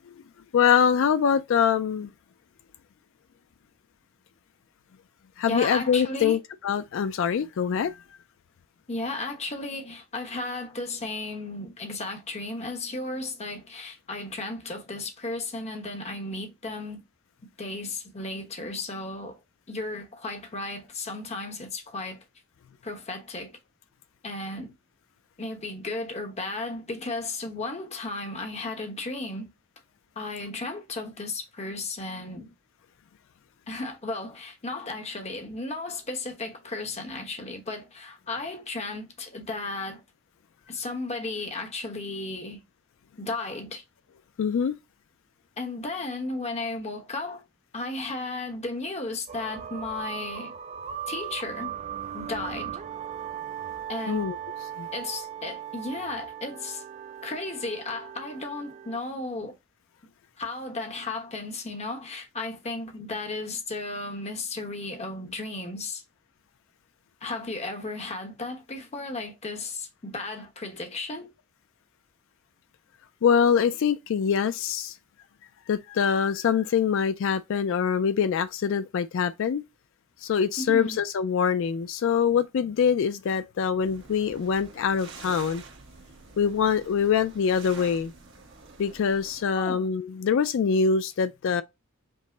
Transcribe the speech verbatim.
Well, how about um have you Yeah, ever think actually, about I'm sorry, go ahead. yeah, actually, I've had the same exact dream as yours. Like, I dreamt of this person and then I meet them days later. So you're quite right. Sometimes it's quite prophetic and maybe good or bad because one time I had a dream. I dreamt of this person. Well, not actually, no specific person actually, but I dreamt that somebody actually died. Mhm. And then when I woke up, I had the news that my teacher died. And Oh, it's, it, yeah, it's crazy. I, I don't know how that happens, you know? I think that is the mystery of dreams. Have you ever had that before, like this bad prediction? well, I think yes, that uh, something might happen or maybe an accident might happen. So it serves Mhm. as a warning. So what we did is that uh, when we went out of town, we want we went the other way because Oh. um, there was a news that uh,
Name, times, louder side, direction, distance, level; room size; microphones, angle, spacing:
voice 1, 0.5-2.1 5.4-8.0 44.4-44.8 54.1-54.4 54.8-54.9 73.2-74.9 75.7-79.6 80.2-85.6 86.4-88.1 88.8-91.6, left 7 dB, 65° left, 0.3 m, -24 dB
voice 2, 5.5-6.4 8.9-17.0 17.6-19.4 19.7-22.2 22.8-23.6 24.2-24.7 25.4-29.5 30.2-32.5 33.7-40.0 40.7-42.6 43.2-43.8 45.6-47.4 47.7-50.5 51.1-51.7 52.1-52.8 53.9-54.3 54.9-56.8 57.2-59.5 60.4-66.0 67.2-71.3 80.6-81.0 89.5-89.9, left 2 dB, 30° left, 1.0 m, -34 dB
D min round, 49.3-59.0, right 9 dB, 35° right, 0.3 m, -38 dB
sound 1, 83.8-89.5, right 3 dB, 65° right, 1.1 m, -47 dB
5.3 x 2.0 x 3.7 m
head